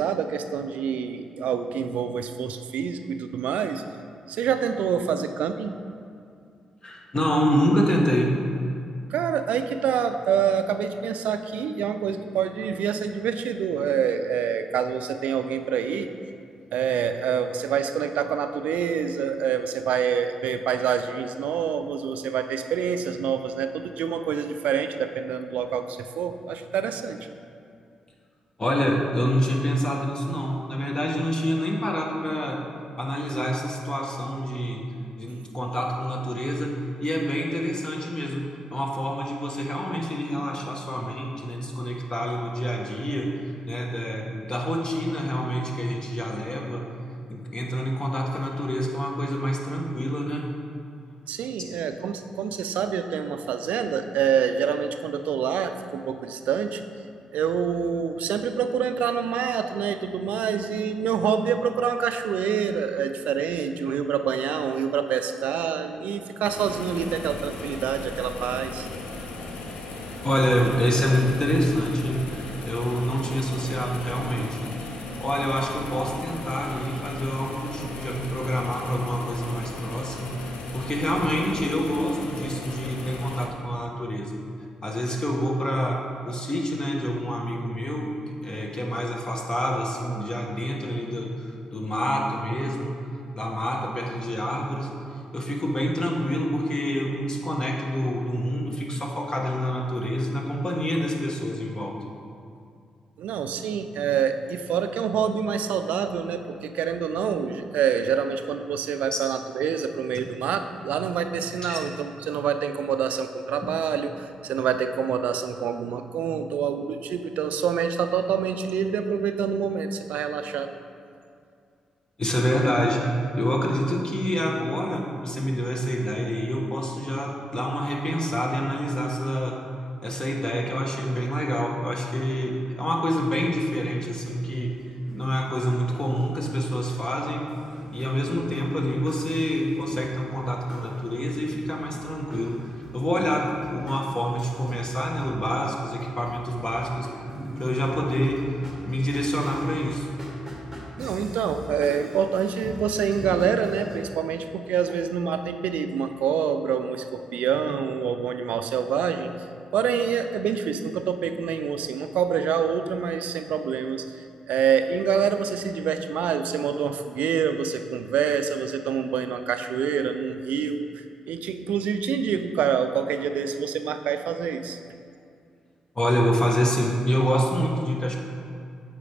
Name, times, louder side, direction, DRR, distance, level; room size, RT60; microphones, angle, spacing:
voice 1, 0.0-3.8 4.3-5.7 9.1-16.1 16.7-27.2 51.3-56.8 57.3-68.9 103.2-120.8 151.0-159.3 159.7-164.0 164.5-170.9 171.3-174.8, right 7 dB, 80° right, 9 dB, 0.3 m, -26 dB
voice 2, 6.8-8.3 28.6-32.6 33.0-34.8 35.2-36.7 37.0-43.3 43.7-46.8 47.3-50.4 70.2-74.6 75.2-80.4 80.7-84.3 84.8-88.1 88.4-91.3 91.7-92.9 93.3-94.9 95.3-102.0 109.1-109.2 111.6-111.8 113.6-113.7 122.2-123.1 123.4-129.6 130.0-134.7 135.1-137.4 137.9-142.6 142.9-147.1 147.6-148.4 148.9-150.1 175.9-178.2, equal, 30° left, 0 dB, 1.3 m, -27 dB
sound 1, 66.4-83.5, left 2 dB, 80° left, 0.7 m, -37 dB
sound 2, 134.3-154.1, equal, 10° right, 1.5 m, -42 dB
8.3 x 4.9 x 3.4 m, 2.4 s
supercardioid pair, 50°, 3 cm